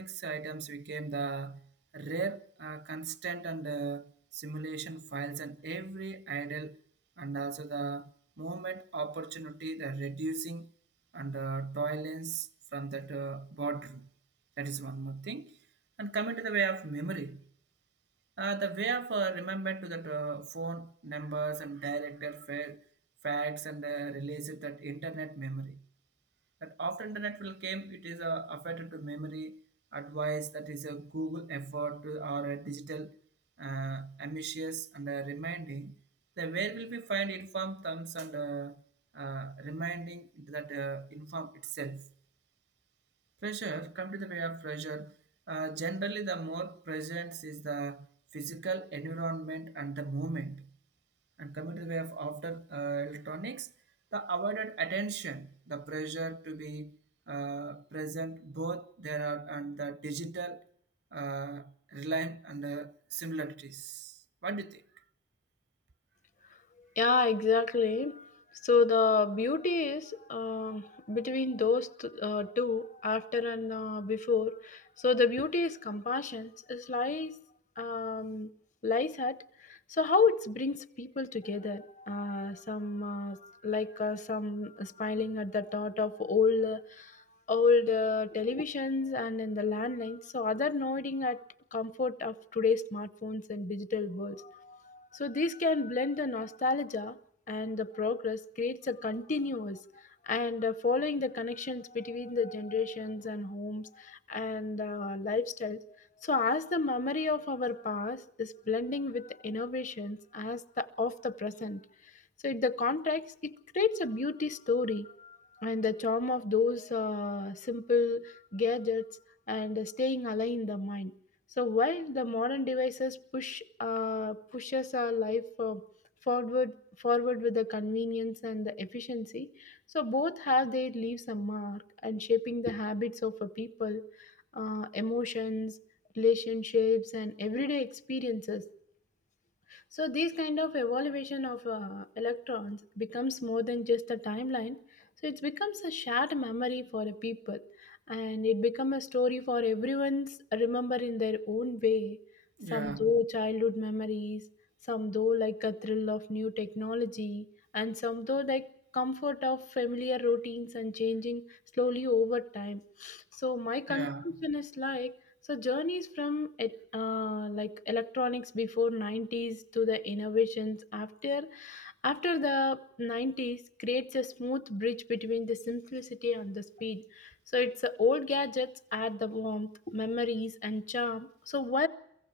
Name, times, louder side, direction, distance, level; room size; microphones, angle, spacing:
voice 1, 0.0-1.7 1.9-6.8 7.2-8.1 8.4-10.7 11.1-14.1 14.6-15.6 16.0-17.4 18.4-22.8 23.2-25.8 26.6-29.6 29.9-33.2 33.6-35.9 36.4-38.8 39.1-42.1 43.4-45.1 45.5-48.1 48.3-50.7 51.4-53.7 54.1-57.0 57.3-60.7 61.1-64.8 152.6-153.1 163.9-164.3, right 4 dB, 60° right, 0.7 m, -36 dB
voice 2, 67.0-68.3 68.6-77.4 77.8-78.5 78.8-79.4 79.7-87.2 87.5-91.4 91.7-97.2 97.5-99.8 100.3-105.8 106.2-111.8 112.4-119.0 119.5-121.1 121.6-125.8 126.3-126.8 127.0-134.0 134.5-135.7 136.2-138.7 139.7-144.8 145.2-152.2 152.7-154.4 154.9-157.4 157.7-158.7 158.9-161.4 161.8-165.2 165.5-181.9, left 4 dB, 40° left, 0.9 m, -31 dB
23.0 x 15.5 x 7.4 m
head